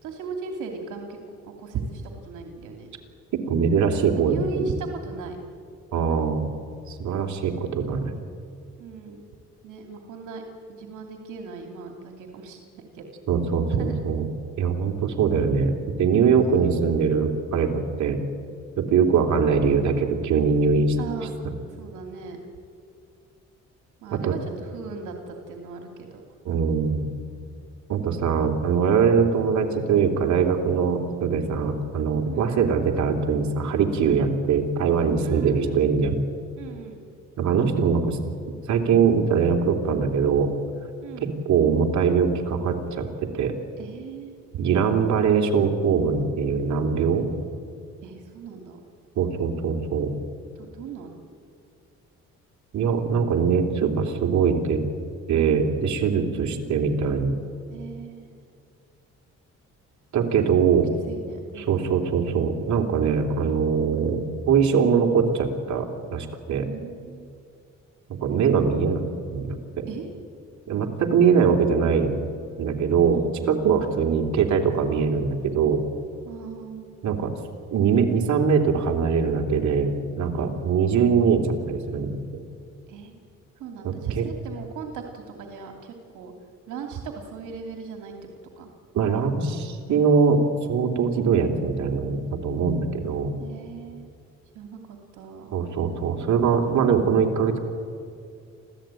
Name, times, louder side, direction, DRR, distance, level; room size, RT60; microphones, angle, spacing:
voice 1, 0.0-1.2 1.4-2.9 4.2-5.4 8.8-9.2 9.6-10.4 10.7-13.0 13.7-14.0 16.4-16.8 21.0-21.3 21.8-22.4 24.0-26.2 32.3-32.5 35.2-35.9 36.6-37.0 41.0-41.3 43.8-44.4 48.0-48.8 50.5-51.1 56.1-56.7 57.7-58.3 61.1-61.8 66.5-67.3 69.9-70.1 73.1-73.7 76.2-77.0 82.9-83.2 83.6-86.3 86.7-88.1 88.6-88.7 93.4-94.1 94.5-95.5, right 5 dB, 85° right, 3 dB, 2.8 m, -37 dB
voice 2, 3.5-4.7 5.9-6.5 6.9-8.1 13.3-14.2 14.6-18.2 18.8-21.0 24.1-24.4 26.4-27.1 27.9-36.2 37.4-38.2 38.7-40.5 41.2-43.5 44.6-47.3 49.2-50.1 52.7-54.8 55.3-57.3 60.1-60.9 61.6-66.7 68.1-69.1 69.3-69.8 70.7-72.1 72.6-75.8 77.0-77.3 77.7-82.1 83.8-84.2 88.9-90.4 90.7-93.3 95.5-97.6, right 6 dB, 70° right, 2 dB, 3.1 m, -22 dB
27.0 x 15.5 x 9.1 m, 2.3 s
cardioid pair, 90°, 30 cm